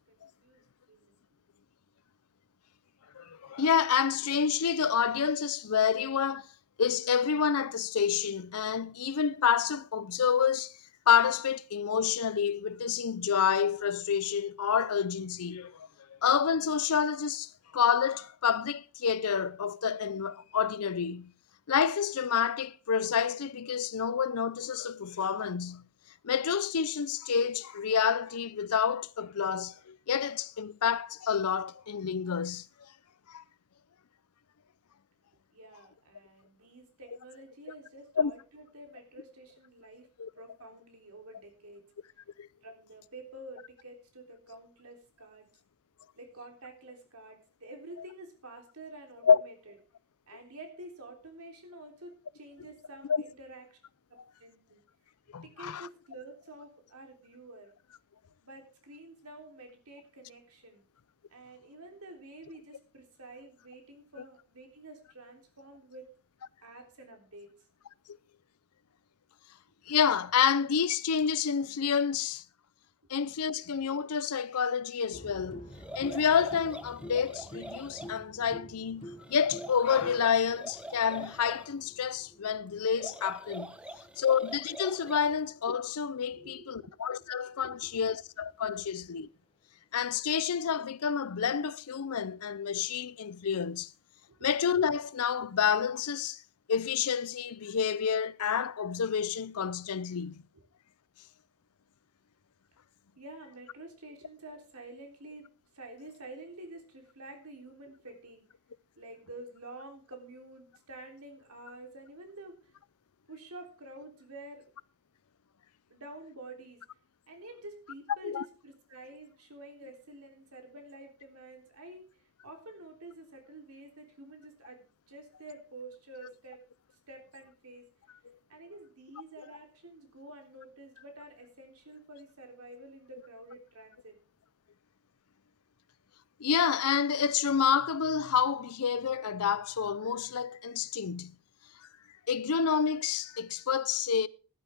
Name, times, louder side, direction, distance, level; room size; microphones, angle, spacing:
voice 1, 0.1-0.6 0.9-1.1 35.5-40.1 40.4-41.8 42.6-45.5 46.2-49.7 50.3-53.8 54.4-54.8 55.4-57.7 58.4-60.8 61.3-66.1 66.6-67.5 83.8-84.3 86.3-86.9 87.8-87.9 94.3-94.5 100.5-100.6 103.2-105.5 105.7-108.4 109.0-112.6 113.3-114.6 115.9-116.8 117.3-122.0 122.4-124.8 125.1-126.6 127.1-127.8 128.5-134.2, right 2 dB, 85° right, 3.5 m, -49 dB
voice 2, 3.1-6.5 6.8-10.7 11.1-15.9 16.2-21.3 21.7-25.9 26.2-32.7 33.3-33.4 38.2-38.3 40.2-40.3 42.4-42.5 49.2-49.4 53.1-53.2 55.3-55.9 69.9-72.4 73.1-75.6 76.0-83.7 84.2-89.3 89.9-93.9 94.4-96.4 96.7-100.4 118.2-118.4 128.2-128.3 136.4-141.4 142.3-144.3, left 7 dB, 90° left, 0.6 m, -28 dB
sound 1, 75.1-87.0 88.4-88.5, equal, 25° left, 1.1 m, -49 dB
sound 2, 75.7-78.2 79.2-81.7 82.8-85.4, right 1 dB, 5° right, 0.6 m, -45 dB
15.5 x 11.5 x 3.6 m
head